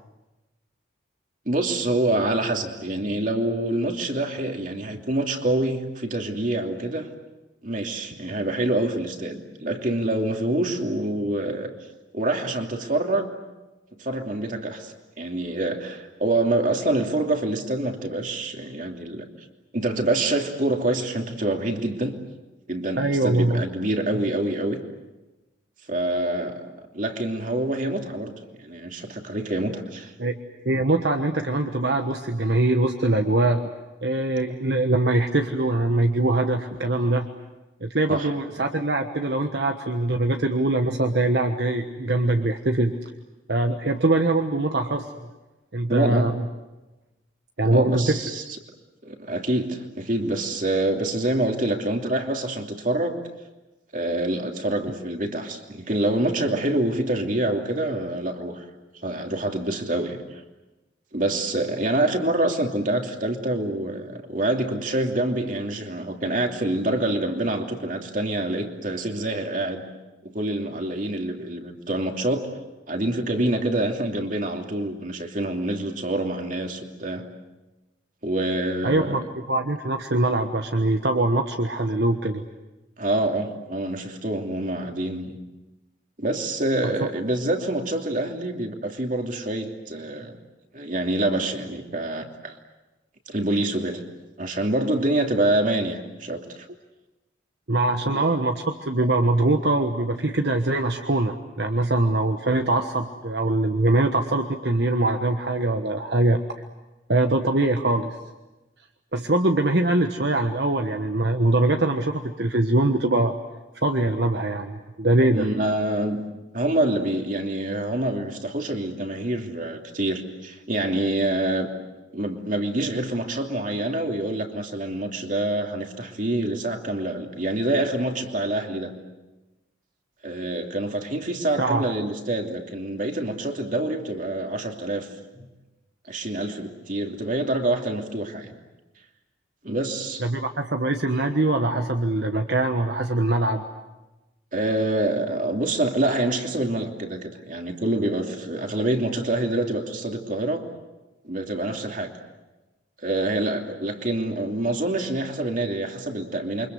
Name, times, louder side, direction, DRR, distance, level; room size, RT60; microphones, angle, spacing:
voice 1, 1.5-7.1 7.6-11.7 12.1-13.3 14.0-19.3 19.7-22.2 22.7-24.8 25.9-30.1 38.1-38.3 45.9-46.3 47.6-48.4 49.0-53.2 53.9-58.6 59.0-60.4 61.1-69.9 70.2-72.5 72.9-77.3 78.2-79.2 83.0-85.4 86.2-90.4 90.7-92.6 93.3-94.0 94.4-96.6 98.1-98.2 115.3-116.2 116.5-121.7 122.1-128.9 130.2-135.1 135.3-135.5 136.1-138.5 139.6-140.2 144.5-150.7 151.2-152.1 153.0-156.7, right 1 dB, 45° right, 4 dB, 2.9 m, -26 dB
voice 2, 23.0-23.6 30.2-30.4 30.6-33.6 34.0-37.3 37.8-42.9 43.5-45.3 45.7-46.4 47.6-48.2 78.8-82.4 87.0-87.1 97.7-106.4 107.1-108.2 109.1-113.3 113.8-115.5 131.6-131.9 140.2-143.6, right 2 dB, 60° right, 5 dB, 1.3 m, -23 dB
28.5 x 25.0 x 8.0 m, 1.1 s
head